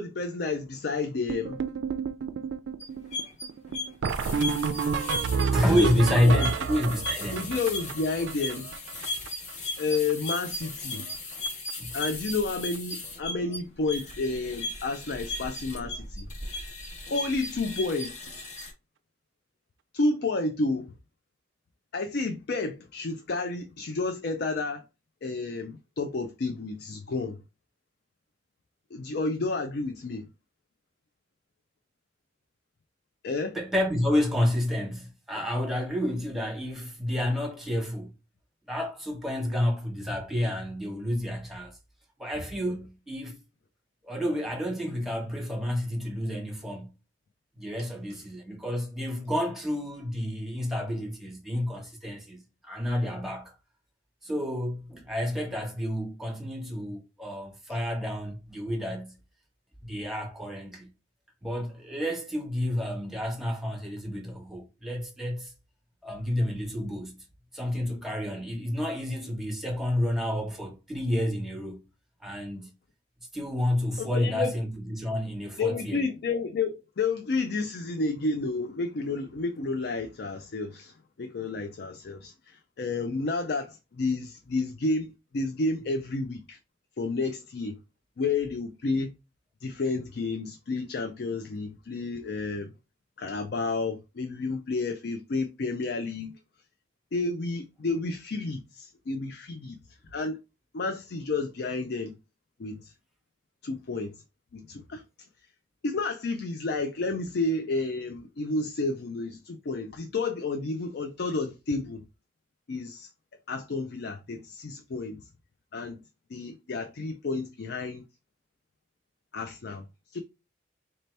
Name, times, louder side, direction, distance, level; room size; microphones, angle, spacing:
voice 1, 0.0-1.6 5.6-6.5 7.3-8.7 9.8-11.4 11.9-16.3 17.1-18.2 19.9-20.9 21.9-24.8 25.2-27.4 28.9-30.3 33.2-33.6 42.7-42.8 74.0-74.5 75.6-86.6 87.0-87.8 88.2-89.1 89.6-92.7 93.2-96.3 97.1-99.8 100.1-100.4 100.7-102.1 102.6-102.9 103.6-104.1 104.5-105.0 105.8-112.0 112.7-113.1 113.5-115.2 115.7-116.0 116.3-118.0 119.3-119.8 120.1-120.2, left 3 dB, 55° left, 0.4 m, -31 dB
sound 1, 1.3-9.5 9.8-9.9 10.1-10.3 10.6-11.2 11.5-11.7 12.5-12.6 13.0-13.1 13.4-13.6 15.8-15.9 18.3-18.4, right 5 dB, 80° right, 0.4 m, -31 dB
sound 2, 2.8-18.7, left 2 dB, 40° left, 1.0 m, -36 dB
voice 2, 5.3-7.6 11.8-11.9 33.5-38.1 38.7-41.8 42.2-43.4 44.0-46.9 47.6-53.5 54.2-59.2 59.8-60.9 61.4-65.5 66.0-67.2 67.5-71.9 72.2-72.7 73.3-76.1, left 1 dB, ahead, 1.1 m, -29 dB
4.2 x 2.8 x 3.2 m
head